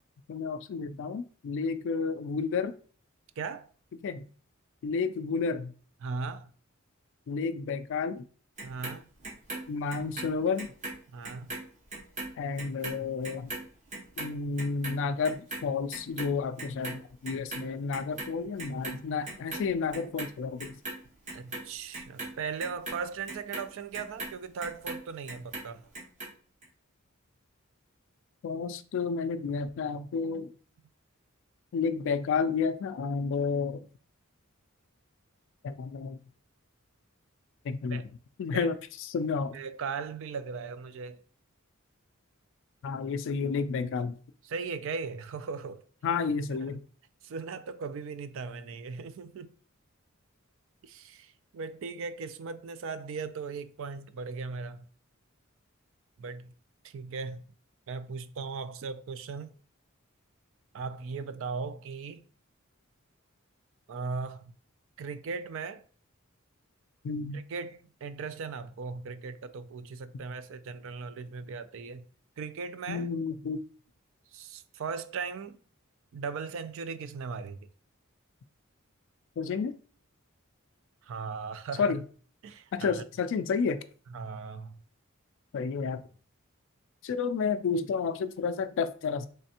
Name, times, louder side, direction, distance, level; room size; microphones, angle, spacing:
voice 1, 0.3-2.7 4.0-4.2 4.8-5.7 7.3-8.2 9.7-10.7 12.4-13.5 14.2-20.7 28.4-30.5 31.7-33.9 35.6-36.2 37.6-38.0 38.4-39.6 42.8-44.1 46.0-46.8 67.0-67.4 72.9-73.6 79.4-79.7 81.8-82.0 82.7-83.8 85.5-86.0 87.0-89.3, left 5 dB, 60° left, 0.3 m, -31 dB
voice 2, 3.4-3.7 6.0-6.5 8.6-9.0 11.1-11.5 21.3-25.9 37.9-38.0 38.5-38.7 39.5-41.2 44.4-45.9 46.6-46.8 47.2-49.5 50.8-54.9 56.2-56.5 56.8-57.4 57.9-59.5 60.7-62.2 63.9-64.6 65.0-65.8 67.3-72.1 72.4-73.1 74.3-75.6 76.1-77.7 81.0-81.9 82.4-83.0 84.1-84.8, right 5 dB, 65° right, 0.4 m, -38 dB
Clock, 8.6-11.0 11.2-17.7 17.9-19.0 19.2-20.3 20.6-25.0 25.3-26.3 26.6-26.7, right 2 dB, 35° right, 1.1 m, -39 dB
3.3 x 3.2 x 2.8 m
head